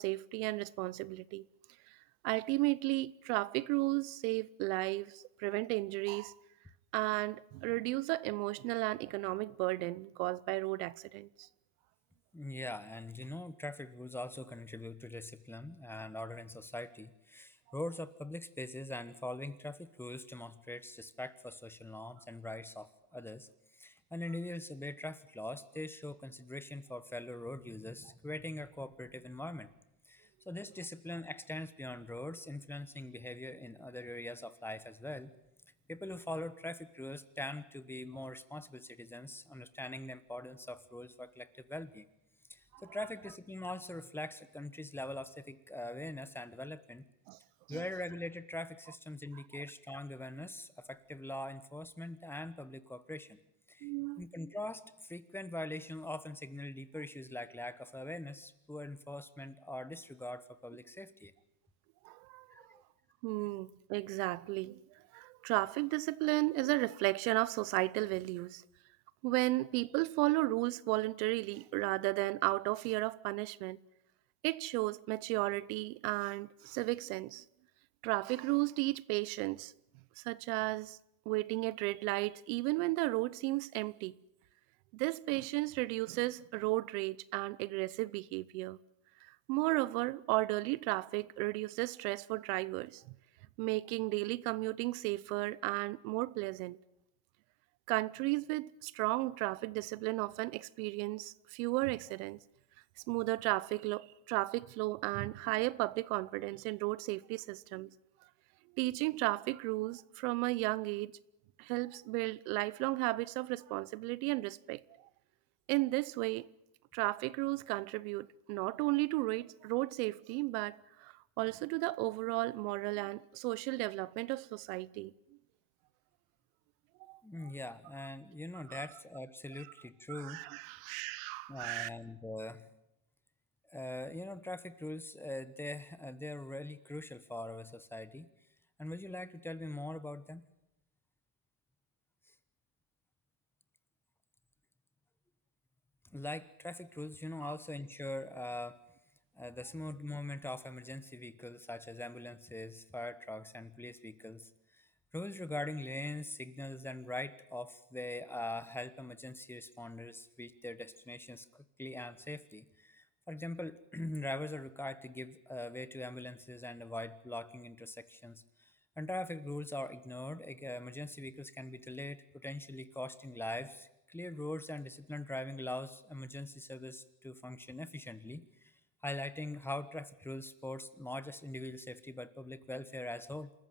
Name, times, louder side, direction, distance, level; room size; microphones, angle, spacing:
voice 1, 0.0-1.4 2.2-6.4 6.9-11.5 42.7-42.8 47.3-47.4 47.7-47.8 53.8-54.2 62.0-62.5 63.2-64.8 65.1-68.6 69.2-73.8 74.4-77.4 78.0-79.7 80.2-81.0 81.3-84.1 84.9-88.8 89.2-93.0 93.6-96.8 97.9-102.4 103.1-107.9 108.8-111.2 111.6-114.8 115.7-116.5 116.9-125.1 127.1-127.2 128.7-128.8 130.1-131.9 147.4-147.5, right 21 dB, 75° right, 0.9 m, -34 dB
voice 2, 12.3-23.5 23.8-29.7 30.0-35.3 35.9-42.1 42.5-47.1 47.7-53.4 53.7-53.9 54.2-61.3 62.5-62.8 127.2-130.4 131.5-132.7 133.7-138.3 138.8-140.4 142.3-142.4 146.1-148.8 149.3-154.9 155.1-178.7 179.0-183.5, left 1 dB, 5° left, 1.2 m, -43 dB
27.5 x 14.5 x 9.3 m
cardioid pair, 140°, 43 cm